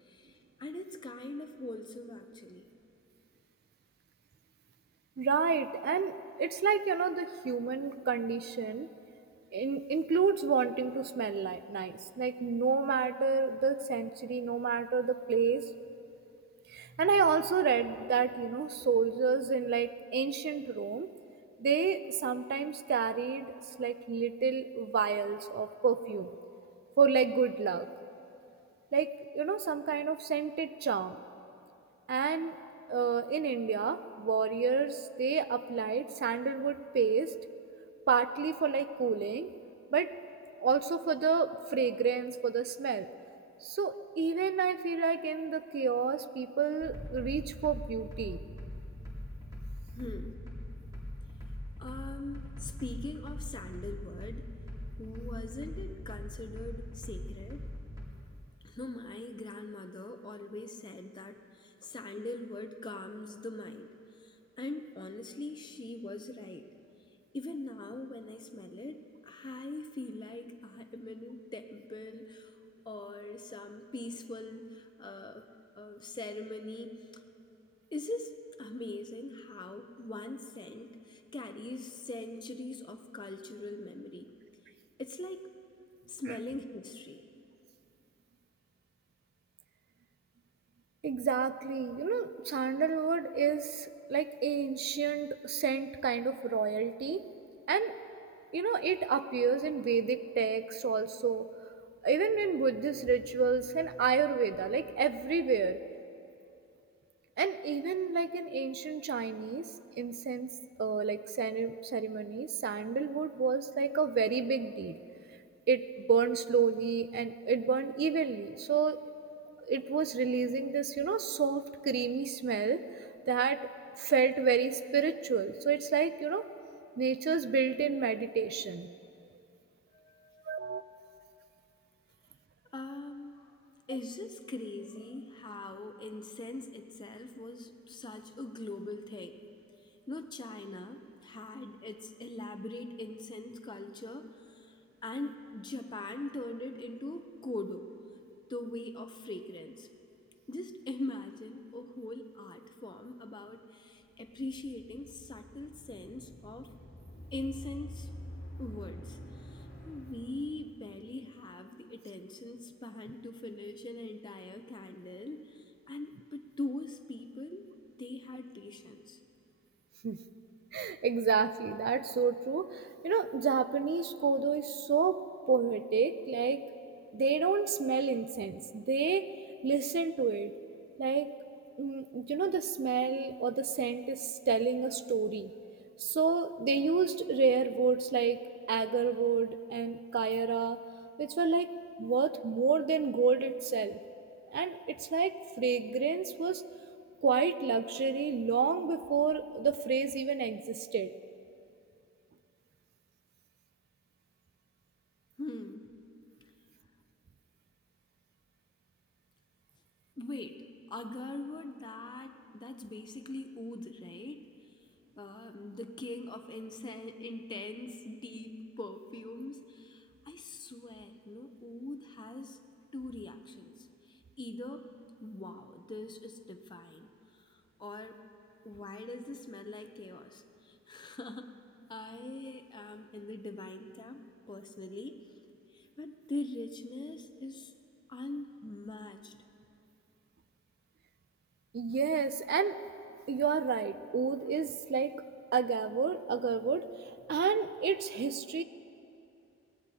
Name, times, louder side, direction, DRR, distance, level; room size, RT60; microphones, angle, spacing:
voice 1, 0.1-2.7 49.9-50.3 51.8-54.5 55.0-57.6 58.6-63.9 64.2-66.7 67.3-72.5 72.9-75.5 75.8-76.9 77.9-78.3 78.6-84.3 85.0-85.4 86.1-87.2 129.9-130.4 132.7-133.4 133.9-139.4 139.7-144.8 145.0-147.9 148.5-149.9 150.5-156.7 157.3-158.1 158.6-167.7 168.0-169.2 205.4-205.9 210.2-210.6 210.9-214.4 215.2-222.6 222.9-223.7 224.1-224.9 225.2-227.1 227.4-227.5 227.8-228.2 228.6-231.5 231.9-235.2 235.7-237.7 238.1-239.3, left 2 dB, 20° left, 8 dB, 0.6 m, -42 dB
voice 2, 5.2-6.1 6.4-8.9 9.5-15.6 16.7-21.1 21.6-23.5 23.8-26.3 27.0-27.9 28.9-31.2 32.1-32.5 32.9-37.3 38.1-39.5 39.9-40.1 40.6-43.1 43.6-48.4 91.0-97.2 97.7-97.9 98.5-101.5 102.0-105.8 107.4-109.7 110.0-110.5 110.8-115.0 115.7-119.0 119.6-123.6 124.0-126.5 127.0-128.9 130.5-130.8 170.0-170.2 170.7-175.2 175.5-176.6 177.1-179.2 179.6-180.5 181.0-181.3 181.8-185.5 186.0-188.4 188.7-190.8 191.2-191.7 192.0-194.0 194.5-196.6 197.2-201.1 241.7-242.8 243.3-245.1 245.5-246.9 247.3-248.6, right 6 dB, 50° right, 14 dB, 0.3 m, -30 dB
sound 1, 46.8-58.1, left 1 dB, 20° right, 2.6 m, -42 dB
sound 2, 154.2-161.1, equal, 45° left, 1.6 m, -47 dB
23.5 x 18.5 x 2.8 m, 2.7 s
head